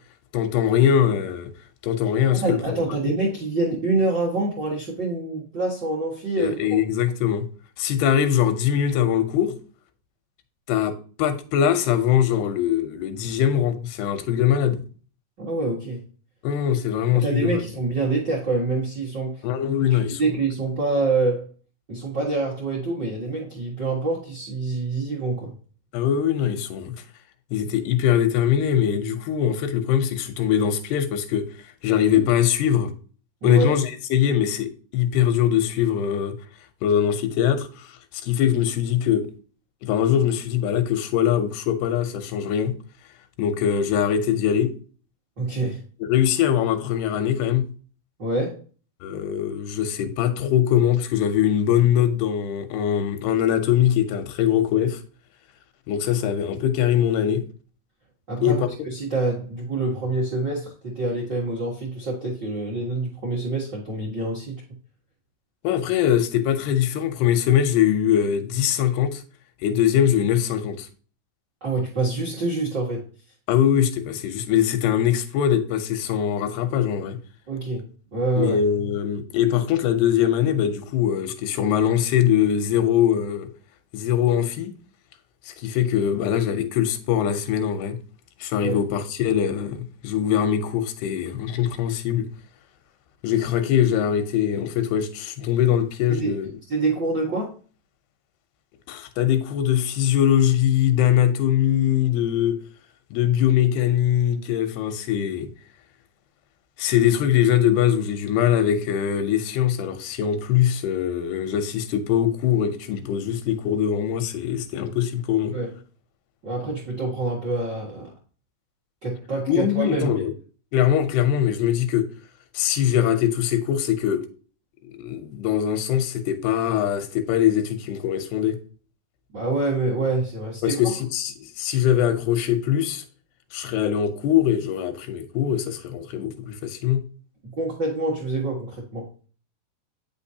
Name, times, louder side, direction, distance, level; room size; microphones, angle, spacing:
voice 1, 0.3-1.5 1.8-2.6 3.0-3.2 6.4-7.5 7.8-9.6 10.7-14.8 16.4-17.6 19.4-20.2 25.9-26.9 27.5-31.5 31.8-32.9 33.4-36.4 36.8-39.3 39.8-42.7 43.4-44.7 46.0-47.6 49.0-55.0 55.9-57.4 58.4-58.6 65.6-69.2 69.6-70.9 73.5-77.2 78.4-83.5 83.9-84.7 85.5-88.0 88.4-92.3 93.2-96.5 98.9-102.6 103.1-105.5 106.8-115.6 119.5-120.3 120.7-122.1 122.5-124.2 125.0-128.6 130.6-133.0 133.5-137.0, left 10 dB, 90° left, 2.8 m, -22 dB
voice 2, 2.4-6.6 15.4-16.0 17.1-19.4 19.9-21.5 21.9-25.5 33.4-33.7 45.4-45.8 48.2-48.6 58.3-64.5 71.6-73.0 77.5-78.6 88.5-88.8 96.1-96.4 96.7-97.5 115.5-115.7 116.4-118.1 119.0-120.2 129.3-130.9 137.6-139.1, right 2 dB, 55° right, 1.2 m, -26 dB
8.6 x 6.2 x 2.7 m
omnidirectional pair, 4.5 m